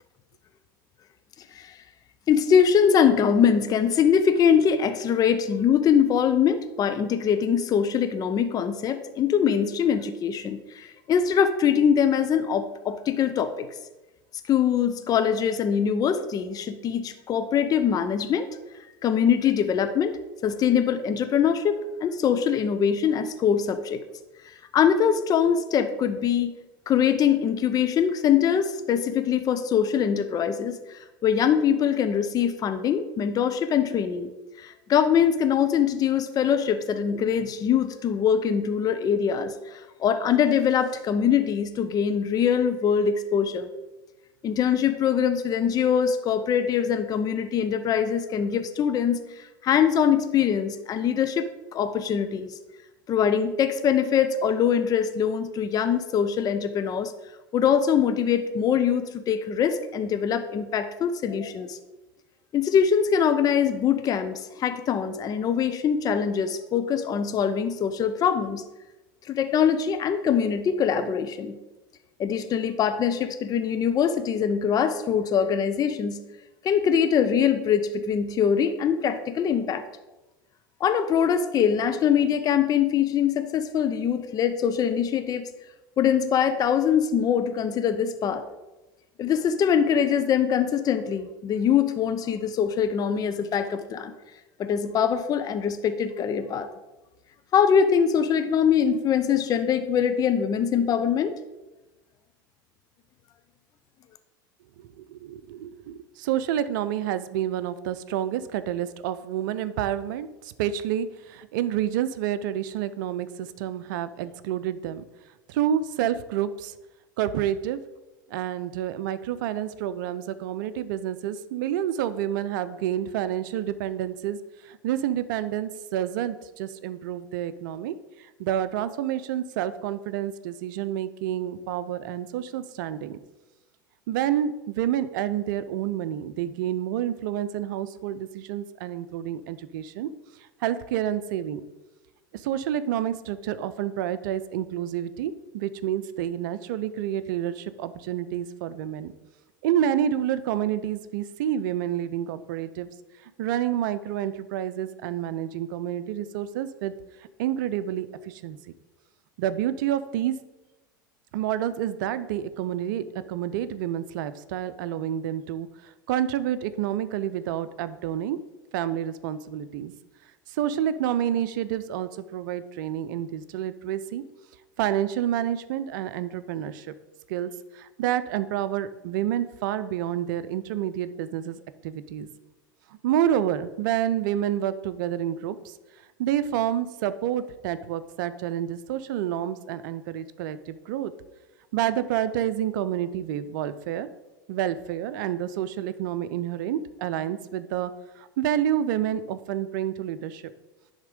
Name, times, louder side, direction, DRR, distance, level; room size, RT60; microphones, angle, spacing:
voice 1, 2.3-13.7 14.5-18.5 19.0-20.1 20.4-24.0 24.4-26.5 26.9-34.3 34.6-43.7 44.4-52.5 53.1-57.1 57.5-61.8 62.5-68.6 69.3-71.6 72.2-76.2 76.6-79.8 80.8-85.5 86.0-88.4 89.2-94.1 94.6-96.7 97.5-101.3, left 8 dB, 35° left, 9 dB, 0.6 m, -23 dB
voice 2, 104.8-115.0 115.5-116.7 117.2-117.8 118.3-133.2 134.1-140.1 140.6-141.6 142.3-149.1 149.6-152.9 153.2-156.9 157.4-158.6 159.4-160.4 161.3-168.4 168.7-169.9 170.5-174.2 174.8-176.9 177.3-182.3 183.0-185.8 186.2-191.1 191.7-194.1 194.5-197.9 198.2-200.5, right 11 dB, 65° right, 14 dB, 0.5 m, -29 dB
10.5 x 3.6 x 5.2 m, 1.1 s
hypercardioid pair, 85°, 11 cm